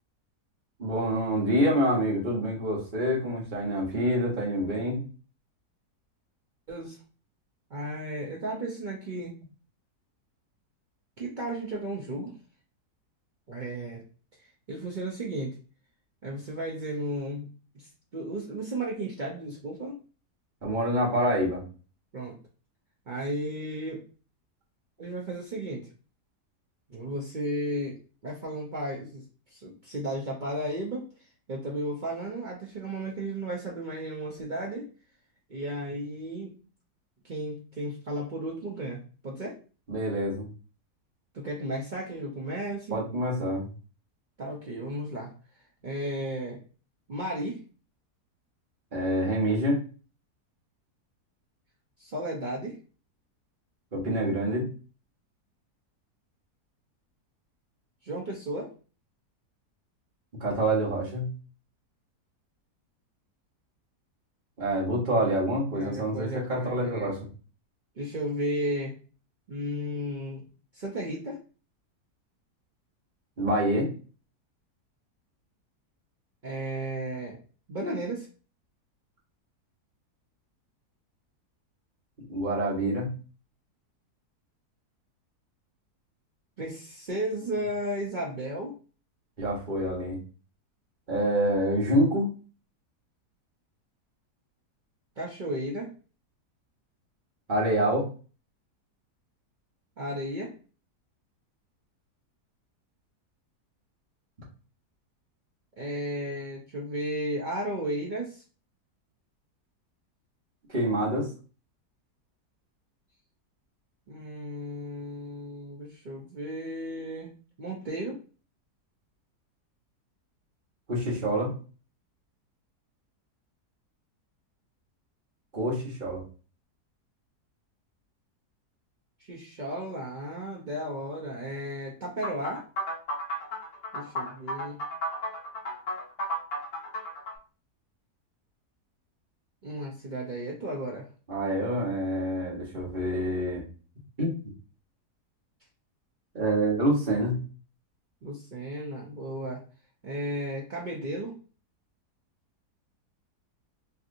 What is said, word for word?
Bom dia, meu amigo. Tudo bem com você? Como está aí na vida? Tá indo bem? Deus. Ah, é, eu tava pensando aqui, que tal a gente jogar um jogo? É, ele funciona o seguinte, aí você vai dizendo, você você mora aqui em estado, desculpa? Eu moro na Paraíba. Pronto. Aí a gente vai fazer o seguinte, você vai falando para cidade da Paraíba, eu também vou falando, até chegar um momento que a gente não vai saber mais nenhuma cidade, e aí quem, quem fala por último ganha. Pode ser? Beleza. Tu quer começar? Quer que eu comece? Pode começar. Tá, ok, vamos lá. É, Mari, É, Remígio, Soledade, Campina Grande, João Pessoa, Catalá de Rocha. É, botou ali alguma coisa, só é, não sei se é Catalá de Rocha. Deixa eu ver. Hum, Santa Rita, Bahia, é, Bananeiras, Guarabira, Princesa Isabel, já foi ali. É, Junco, Cachoeira, Areal, Areia, é, deixa eu ver. Aroeiras, Queimadas, hum, deixa eu ver. Monteiro, Cochichola, Cochichola. Xixola, ah, da hora. É, Taperoá, deixa eu ver. Uma cidade aí é tu agora. Ah, eu, é, deixa eu ver. É, Lucena, Lucena, boa. É, Cabedelo,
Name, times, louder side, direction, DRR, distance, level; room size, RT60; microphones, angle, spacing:
voice 1, 0.8-5.0 20.6-21.6 39.9-40.5 42.9-43.7 48.9-49.8 53.9-54.7 60.4-61.3 64.6-67.3 73.4-73.9 82.3-83.1 89.4-90.2 91.1-92.3 97.5-98.1 110.7-111.3 120.9-121.5 125.5-126.2 141.3-143.6 144.2-144.3 146.3-147.4, right 1 dB, 35° right, -4 dB, 1.1 m, -26 dB
voice 2, 7.7-9.4 11.2-12.3 13.5-14.0 14.4-15.6 16.2-17.5 17.7-20.0 22.1-22.4 23.1-24.1 25.0-25.9 26.9-29.2 29.5-31.1 31.5-34.9 35.5-36.5 37.2-39.0 39.2-39.6 41.3-43.0 44.4-45.3 45.8-46.6 47.1-47.6 52.0-52.8 58.0-58.7 65.7-67.1 68.0-69.0 69.5-70.4 70.7-71.4 76.4-77.4 77.7-78.3 86.6-88.7 95.2-95.9 100.0-100.5 105.8-108.4 114.1-117.3 117.6-118.2 129.2-132.6 133.9-134.8 139.6-141.1 148.2-149.6 150.0-151.3, right 1 dB, 70° right, -3 dB, 0.4 m, -34 dB
sound 1, 132.2-137.4, equal, 50° left, 0.8 m, -33 dB
3.2 x 2.7 x 2.6 m, 0.36 s
omnidirectional pair, 1.7 m